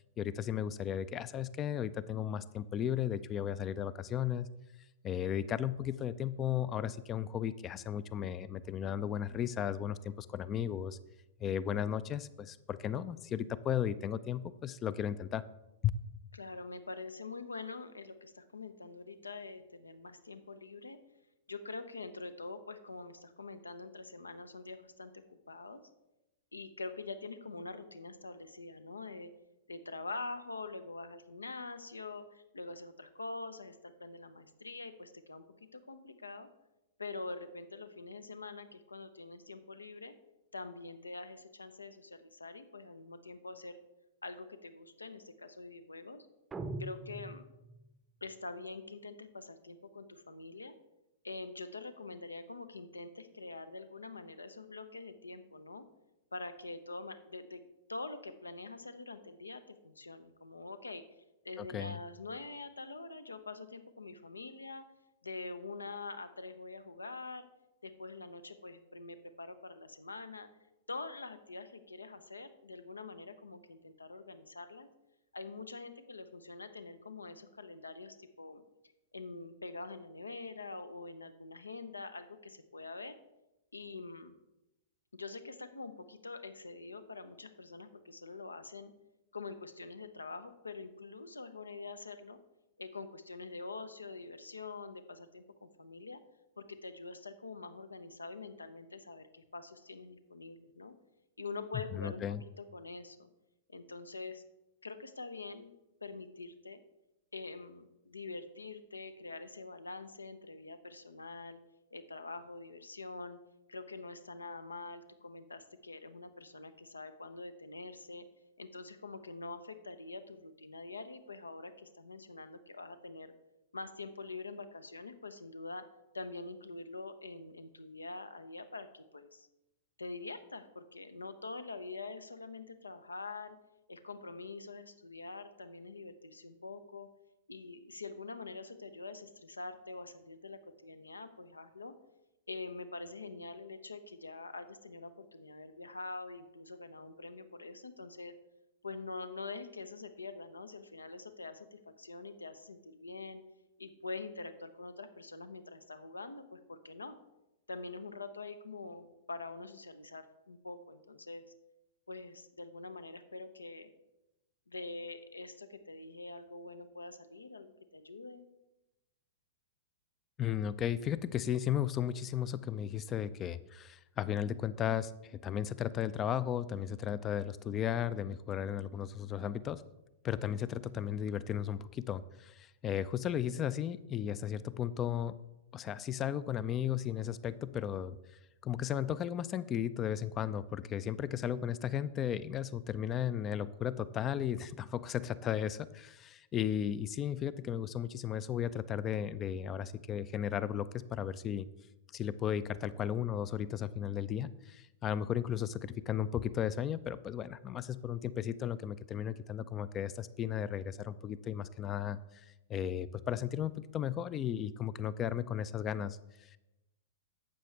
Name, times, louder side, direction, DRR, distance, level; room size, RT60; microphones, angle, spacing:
voice 1, 0.2-4.5 5.0-11.0 11.4-15.4 61.6-62.0 102.0-102.4 170.4-179.8 180.2-185.3 185.7-201.7 202.1-216.6, left 9 dB, 25° left, 17 dB, 0.4 m, -35 dB
voice 2, 16.3-21.0 21.5-25.8 26.5-29.3 29.7-36.5 37.0-40.1 40.5-43.8 44.2-46.3 46.8-47.4 48.2-50.7 51.2-55.8 56.3-57.6 57.9-61.0 61.4-64.8 65.2-67.5 67.8-70.5 70.9-74.9 75.3-78.6 79.1-83.2 83.7-84.4 85.1-88.9 89.3-92.4 92.8-96.2 96.6-100.9 101.4-102.2 102.6-103.3 103.7-104.4 104.8-105.7 106.0-106.8 107.3-111.6 111.9-113.4 113.7-118.3 118.6-123.3 123.7-125.8 126.1-129.5 130.0-133.6 133.9-137.1 137.5-141.9 142.5-148.3 148.8-153.4 153.8-157.2 157.7-161.4 162.1-163.9 164.7-168.5, left 3 dB, 75° left, 12 dB, 0.7 m, -45 dB
sound 1, 46.5-48.0, right 2 dB, 15° right, 0.6 m, -42 dB
11.5 x 8.2 x 3.3 m, 0.96 s
figure-of-eight pair, 100°, 0 cm